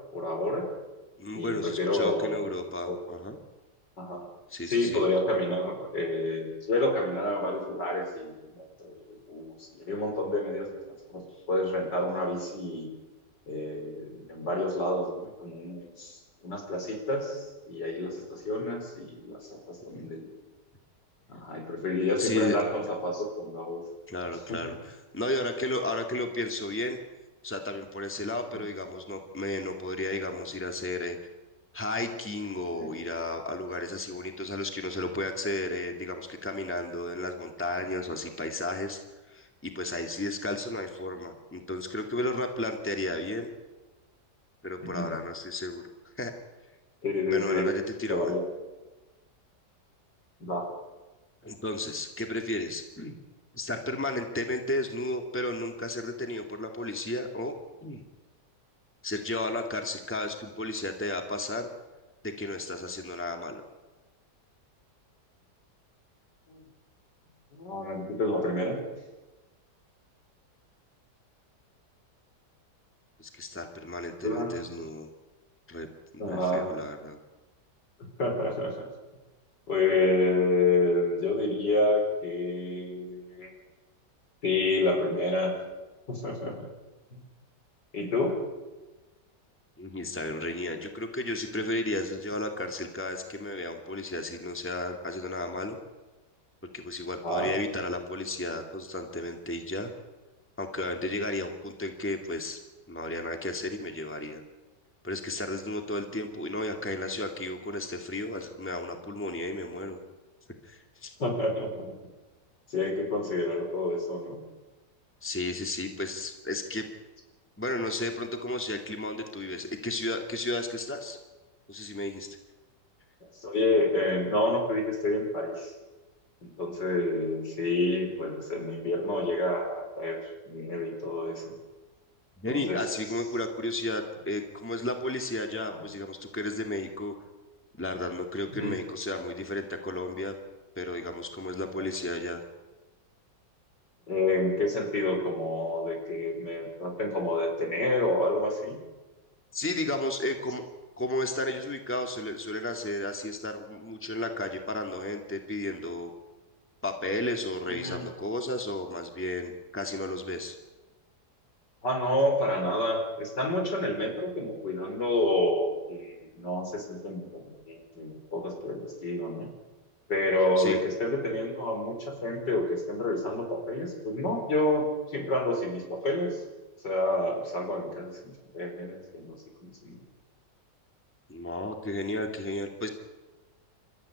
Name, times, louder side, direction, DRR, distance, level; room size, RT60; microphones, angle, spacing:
voice 1, 0.1-0.7 1.3-2.4 2.9-3.0 4.0-4.3 4.7-9.0 9.3-10.7 11.1-12.9 13.5-20.3 21.3-23.8 24.5-24.7 28.5-28.6 32.7-33.0 44.8-45.2 47.0-47.7 48.1-48.5 50.4-50.7 66.5-66.6 67.5-68.8 74.2-74.5 76.2-76.7 78.0-78.9 79.7-83.5 84.4-85.5 86.1-86.7 87.1-87.2 87.9-88.4 97.2-97.5 111.2-111.9 112.7-114.4 123.4-125.7 126.4-130.2 130.5-131.5 132.5-132.8 135.7-135.8 138.5-138.8 141.8-141.9 144.1-148.8 157.7-158.1 161.8-169.5 170.1-176.4 176.8-179.4 179.8-180.0, left 2 dB, 80° left, 3 dB, 5.3 m, -29 dB
voice 2, 1.2-3.4 4.5-5.0 19.9-20.1 22.2-22.6 24.1-27.0 27.4-31.2 31.7-39.0 39.3-43.5 44.6-45.8 46.2-46.3 47.3-48.3 51.4-53.2 53.5-57.5 57.8-58.0 59.0-61.7 62.4-63.6 73.2-75.1 75.7-75.9 76.1-77.2 89.8-95.8 96.7-99.9 100.6-102.6 102.9-104.4 105.0-110.0 110.6-111.1 115.2-116.8 117.6-121.2 121.7-122.3 132.4-137.1 137.8-140.3 140.8-142.4 149.5-150.6 151.0-156.1 156.8-160.6 170.6-170.8 181.3-182.9, left 2 dB, 5° left, 4 dB, 2.2 m, -33 dB
29.0 x 14.0 x 9.9 m, 1.2 s
omnidirectional pair, 1.8 m